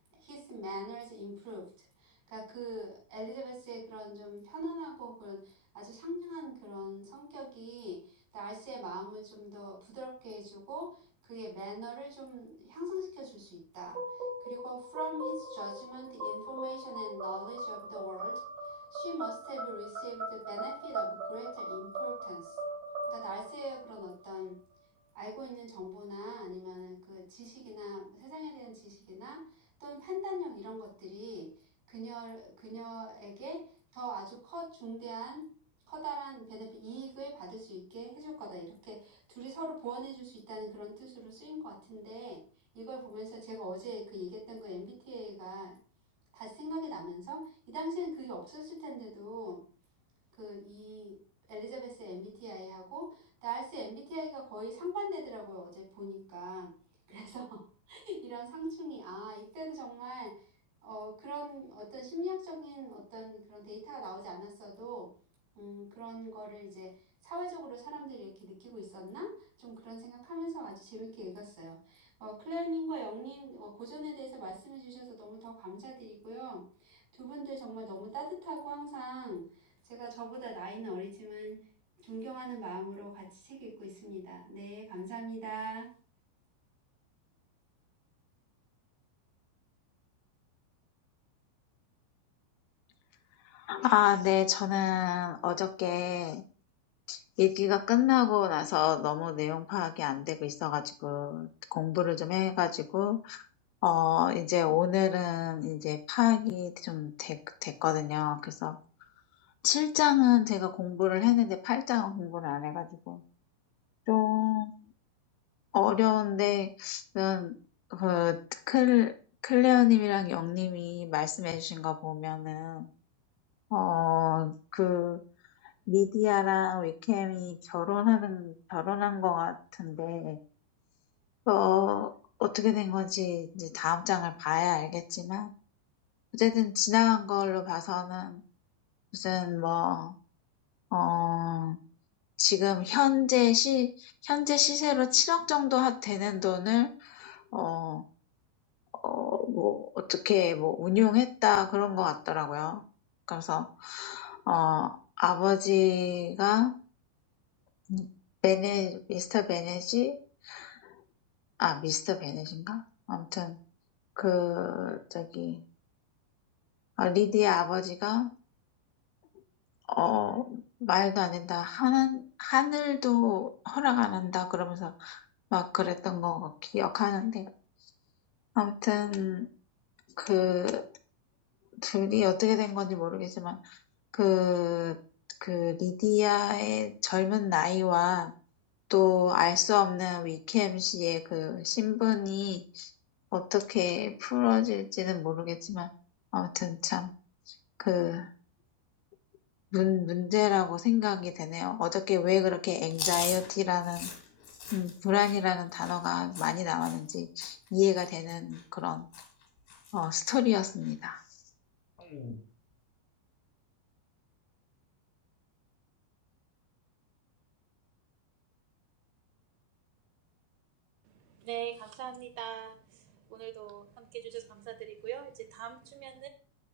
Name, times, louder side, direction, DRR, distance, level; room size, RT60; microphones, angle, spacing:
voice 1, 0.2-1.7 2.0-18.4 18.7-22.6 23.1-24.6 25.2-31.5 31.9-35.5 35.9-42.4 42.7-45.8 46.3-49.6 50.4-51.2 51.5-56.7 57.1-57.6 57.9-60.4 60.8-65.1 65.6-66.9 67.2-81.6 82.0-85.9, right 1 dB, 65° right, -3 dB, 6.2 m, -42 dB
sound 1, 13.8-24.5, right 1 dB, 45° right, 4.3 m, -40 dB
voice 2, 93.7-96.4 97.1-103.4 103.8-108.8 109.6-113.2 114.1-114.9 115.7-117.5 117.9-118.4 118.7-119.1 119.4-122.9 123.7-125.2 125.9-130.4 131.5-132.1 132.4-135.5 136.3-138.4 139.1-140.2 140.9-141.8 142.4-148.0 149.0-152.8 153.3-154.9 155.2-156.7 157.9-158.1 158.4-160.2 160.4-160.9 161.6-162.8 163.1-163.6 164.2-165.6 167.0-168.3 169.9-175.2 175.5-177.5 178.6-179.5 180.2-180.8 181.8-183.8 184.1-185.0 185.4-188.3 188.9-192.9 193.3-195.9 196.3-197.1 197.5-198.3 199.7-204.1 204.7-209.1 209.9-211.2, left 14 dB, 85° left, 10 dB, 2.9 m, -28 dB
Chewing mastication, 202.9-207.1 207.4-207.7 208.0-208.9 209.1-209.4 209.7-210.4 210.8-210.9 212.0-212.4, left 6 dB, 65° left, 2.4 m, -40 dB
voice 3, 221.4-222.8 223.3-226.3, right 12 dB, 90° right, 7 dB, 3.3 m, -41 dB
13.0 x 5.2 x 2.3 m, 0.38 s
omnidirectional pair, 5.5 m